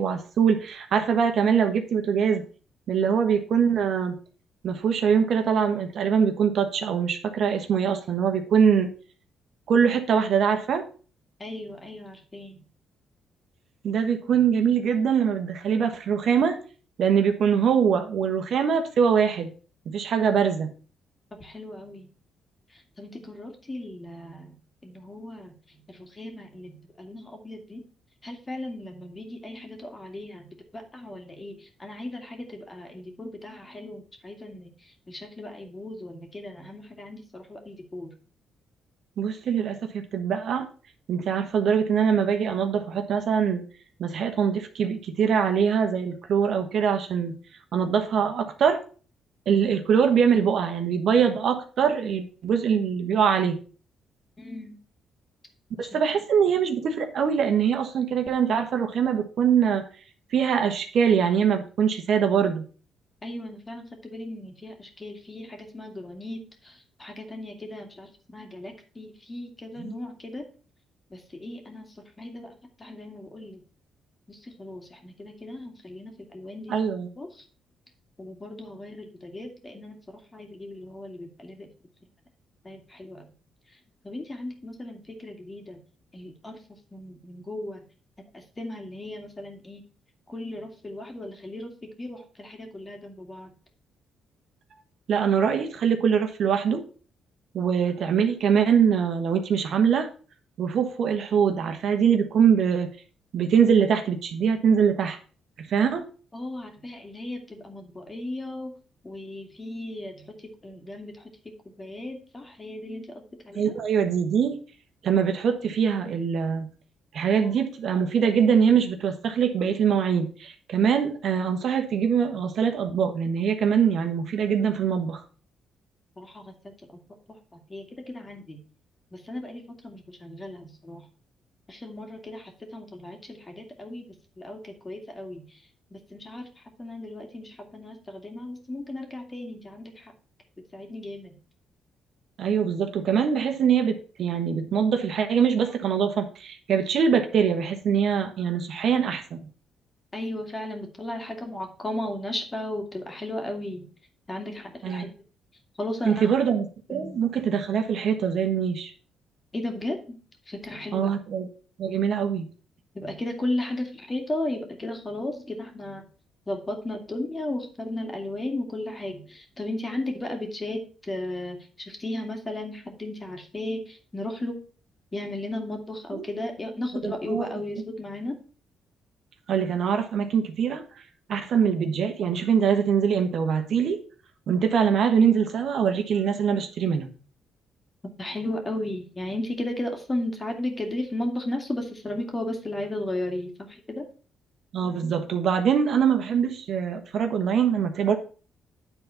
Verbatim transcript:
وعسول. عارفه بقى كمان لو جبتي بوتاجاز من اللي هو بيكون آه، ما فيهوش عيون كده طالعه، تقريبا بيكون تاتش او مش فاكره اسمه ايه اصلا، اللي هو بيكون كله حته واحده ده، عارفه؟ ايوه ايوه عارفاه. ده بيكون جميل جدا لما بتدخليه بقى في الرخامه، لان بيكون هو والرخامه بسوى واحد، مفيش حاجه بارزه. طب حلو قوي. طب انت جربتي ال- ان هو الرخامه اللي بتبقى لونها ابيض دي، هل فعلا لما بيجي اي حاجه تقع عليها بتتبقع ولا ايه؟ انا عايزه الحاجه تبقى الديكور بتاعها حلو، مش عايزه ان الشكل بقى يبوظ ولا كده. انا اهم حاجه عندي الصراحه بقى الديكور. بصي للاسف هي بتتبقى. انت عارفه لدرجه ان انا لما باجي انضف واحط مثلا مسحوق تنظيف كب- كتيره عليها زي الكلور او كده عشان انضفها اكتر، ال- الكلور بيعمل بقع، يعني بيبيض اكتر الجزء اللي بيقع عليه. امم. بس بحس ان هي مش بتفرق قوي، لان هي اصلا كده كده انت عارفه الرخامه بتكون فيها اشكال، يعني هي ما بتكونش ساده برضو. ايوه انا فعلا خدت بالي ان فيها اشكال، في حاجه اسمها جرانيت وحاجه تانية كده مش عارفه اسمها جالاكسي، في كذا نوع كده. بس ايه، انا الصراحه عايزه بقى افتح زي ما بقول لك. بصي خلاص احنا كده كده هنخلينا في الالوان دي في ايوه. المطبخ. وبرضه هغير البوتاجاز لان انا بصراحه عايزه اجيب اللي هو اللي بيبقى لازق في الرخامه ده. ده هيبقى حلو قوي. طب انت عندك مثلا فكره جديده، الارفف من من جوه هتقسمها اللي هي مثلا ايه؟ كل رف لوحده ولا خليه رف كبير واحط الحاجه كلها جنب بعض؟ لا انا رايي تخلي كل رف لوحده، وتعملي كمان آه، لو انت مش عامله رفوف فوق الحوض، عارفاها دي اللي بتكون ب... بتنزل لتحت، بتشديها تنزل لتحت، عارفاها؟ اه عارفاها، اللي هي بتبقى مطبقيه وفي تحطي جنب تحطي فيه الكوبايات، صح؟ هي دي اللي انت قصدك عليها؟ ايوه ايوه، دي دي لما بتحطي فيها ال- الحاجات دي بتبقى مفيده جدا، ان هي مش بتوسخ لك بقيه المواعين. كمان آه، انصحك تجيبي غسالة اطباق، لان هي كمان يعني مفيده جدا في المطبخ. صراحة غسالة الأطباق تحفة، هي كده كده عندي. بس أنا بقالي فترة مش بشغلها الصراحة. آخر مرة كده حسيتها مطلعتش الحاجات قوي، بس في الأول كانت كويسة قوي. بس مش عارفة، حاسة إن أنا دلوقتي مش حابة إن أنا أستخدمها، بس ممكن أرجع تاني. أنت عندك حق، كانت بتساعدني جامد. ايوه بالظبط، وكمان بحس ان هي بت يعني بتنظف الحاجه مش بس كنظافه، هي بتشيل البكتيريا، بحس ان هي يعني صحيا احسن. أيوة فعلا بتطلع الحاجة معقمة وناشفة وبتبقى حلوة قوي. أنت عندك حق في الحتة دي. خلاص أنا انتي برضه على فكرة هعمل. ممكن تدخليها في الحيطه زي النيش. إيه ده بجد؟ فكرة حلوة. اه هتبقى هتبقى جميله قوي. يبقى كده كل حاجة في الحيطة، يبقى كده خلاص كده احنا ظبطنا الدنيا واخترنا الألوان وكل حاجة. طب انتي عندك بقى بيتجات آه، شفتيها مثلا حد انتي عارفاه نروح له يعمل لنا المطبخ او كده، ي- ناخد رأيه بقى ويظبط معانا؟ اقول لك انا اعرف اماكن كتيره احسن من البيتجات، يعني شوفي انت عايزه تنزلي امتى وابعتيلي ونتفق على ميعاد وننزل سوا اوريكي الناس اللي انا بشتري منهم. طب ده حلو قوي. يعني انتي كده كده اصلا ساعات بتجددي في المطبخ نفسه، بس السيراميك هو بس اللي عايزة تغيريه، صح كده؟ اه بالظبط، وبعدين انا ما بحبش آه، اتفرج اونلاين لما تبقى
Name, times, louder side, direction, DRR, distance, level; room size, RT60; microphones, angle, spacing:
voice 1, 0.0-2.5 2.9-4.2 4.6-8.9 9.7-10.9 13.8-16.6 17.0-19.5 19.9-20.7 39.2-40.7 41.1-43.6 44.0-47.4 47.7-48.8 49.5-53.6 55.8-59.8 60.3-62.7 69.8-69.9 76.7-77.1 95.1-96.8 97.5-100.1 100.6-102.9 103.3-105.2 105.6-106.1 113.5-114.6 115.0-116.7 117.1-125.2 142.4-149.4 154.8-155.1 156.0-158.9 160.9-161.5 161.8-162.5 176.1-176.2 177.0-177.4 179.5-181.0 181.3-184.0 184.5-187.1 194.7-198.1, right 7 dB, 65° right, 6 dB, 1.3 m, -23 dB
voice 2, 11.4-12.6 21.4-22.1 22.7-24.5 24.8-27.8 28.2-38.1 54.4-54.8 55.8-56.2 63.2-70.4 71.1-73.6 74.3-76.8 77.2-77.4 78.2-81.7 82.6-83.3 83.7-85.8 86.1-87.8 88.3-89.8 90.3-93.5 106.3-108.8 109.0-111.3 111.6-113.7 126.2-127.0 127.3-128.6 129.1-131.1 131.7-134.1 134.4-140.1 140.7-141.4 150.1-153.9 154.3-155.2 155.8-156.3 156.9-157.2 159.5-160.2 160.4-161.1 162.9-166.1 166.5-174.6 175.1-178.4 188.2-194.1, left 1 dB, 20° left, 3 dB, 2.2 m, -35 dB
9.6 x 4.1 x 5.7 m, 0.38 s
cardioid pair, 90°, 0 cm